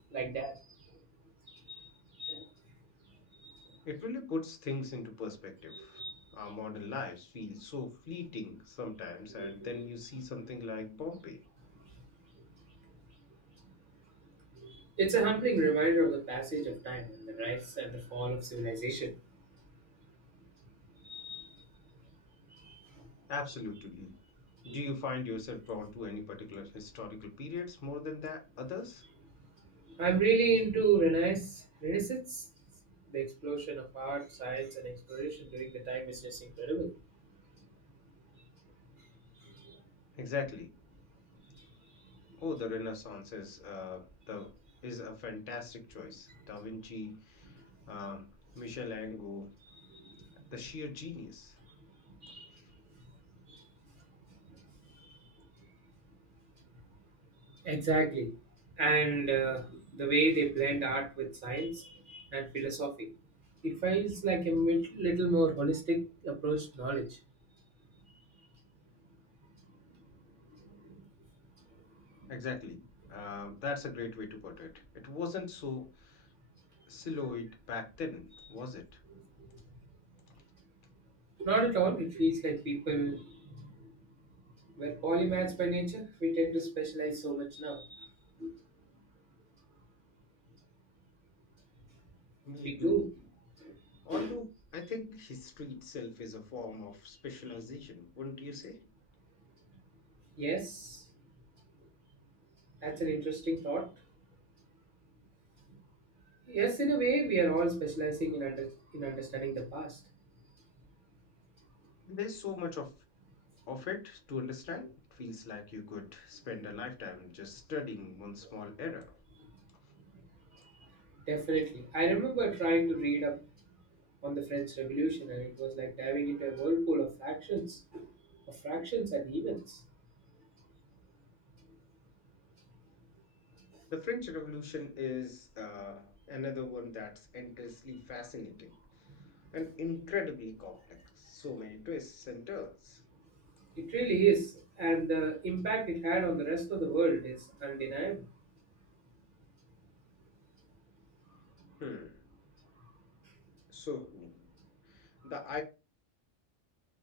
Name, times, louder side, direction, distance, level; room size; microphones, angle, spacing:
voice 1, 0.1-0.6 1.5-1.9 2.2-2.4 3.4-3.7 5.7-6.1 9.4-9.8 14.6-19.1 21.0-21.5 22.5-22.8 24.6-24.8 30.0-32.4 33.1-36.9 39.4-39.8 41.6-41.7 49.9-50.2 52.2-52.5 53.5-53.6 54.9-55.2 57.5-58.3 58.8-63.1 63.6-67.2 70.6-71.1 72.2-72.3 81.4-83.7 84.8-88.1 88.4-88.5 92.6-93.1 93.6-93.7 94.1-94.3 100.4-101.0 102.8-103.9 106.5-110.0 121.3-123.4 124.2-128.1 128.5-129.8 143.8-148.2, right 3 dB, 50° right, 0.8 m, -32 dB
voice 2, 3.8-6.0 6.3-11.4 23.3-24.2 24.6-29.0 40.1-40.7 42.4-44.5 44.8-47.6 47.9-48.3 48.5-49.5 50.5-51.6 72.3-72.8 73.1-76.3 76.9-79.0 92.4-92.9 94.0-94.5 94.7-98.9 112.1-112.9 113.7-119.2 133.9-138.7 139.5-143.0 151.8-152.2 153.7-154.5 154.9-155.6, left 4 dB, 50° left, 0.7 m, -40 dB
2.4 x 2.3 x 2.7 m
omnidirectional pair, 1.3 m